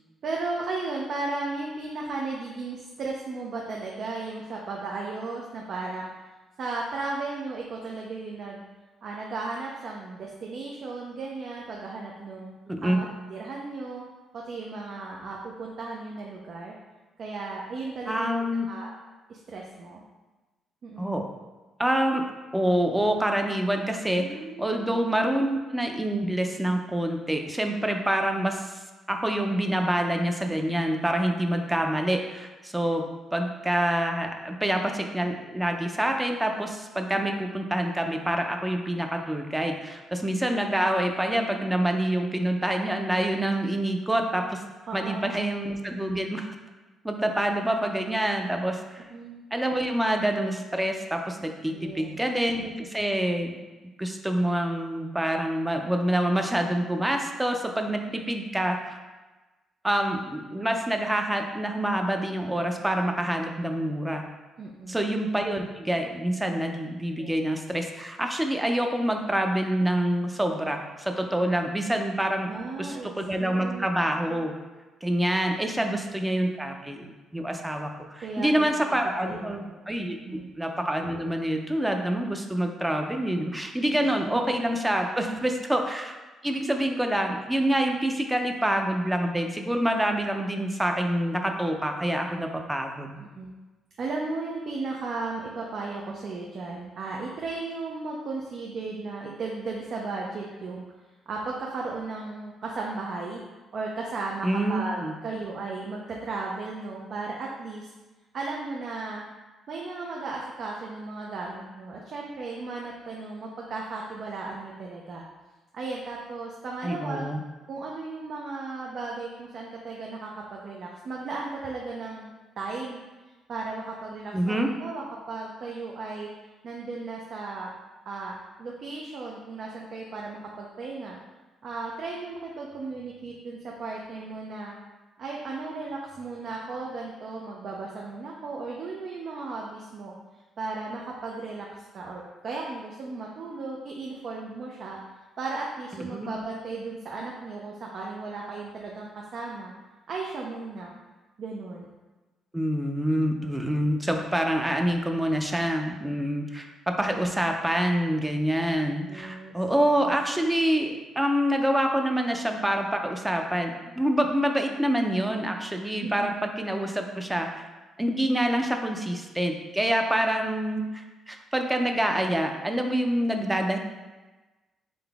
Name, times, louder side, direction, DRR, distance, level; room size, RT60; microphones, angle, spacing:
voice 1, 0.2-6.1 6.6-8.6 9.0-12.5 12.8-14.0 14.3-16.7 17.2-18.3 18.7-18.9 19.3-20.0 20.8-21.1 24.2-24.9 37.1-37.2 44.9-45.4 49.1-49.4 51.7-52.2 58.2-58.5 64.6-65.0 67.2-67.3 72.5-73.9 75.9-76.1 78.2-79.7 80.3-80.5 84.4-84.5 85.3-85.4 93.2-93.5 94.0-100.8 101.3-103.4 103.7-107.9 108.3-109.2 109.7-115.3 115.7-117.3 117.7-122.3 122.6-123.0 123.5-126.3 126.6-127.7 128.1-131.2 131.6-134.7 135.2-140.1 140.6-145.0 145.4-149.7 150.1-150.9 151.4-151.9 157.0-157.1 159.1-159.5 160.0-160.1 166.0-166.5, right 3 dB, 60° right, -2 dB, 0.6 m, -35 dB
voice 2, 12.7-13.0 18.1-18.7 21.0-21.3 21.8-22.2 22.5-24.2 24.6-28.7 29.1-33.0 33.3-44.6 44.9-46.5 47.0-49.0 49.5-53.6 54.0-59.0 59.8-64.2 64.9-72.5 72.8-74.5 75.0-77.0 77.3-80.2 80.6-86.2 86.4-93.2 104.4-105.1 116.8-117.4 124.3-124.7 146.1-146.3 152.5-167.7 168.0-173.8, right 1 dB, 10° right, 3 dB, 0.5 m, -26 dB
3.9 x 3.8 x 3.4 m, 1.2 s
cardioid pair, 90°, 0 cm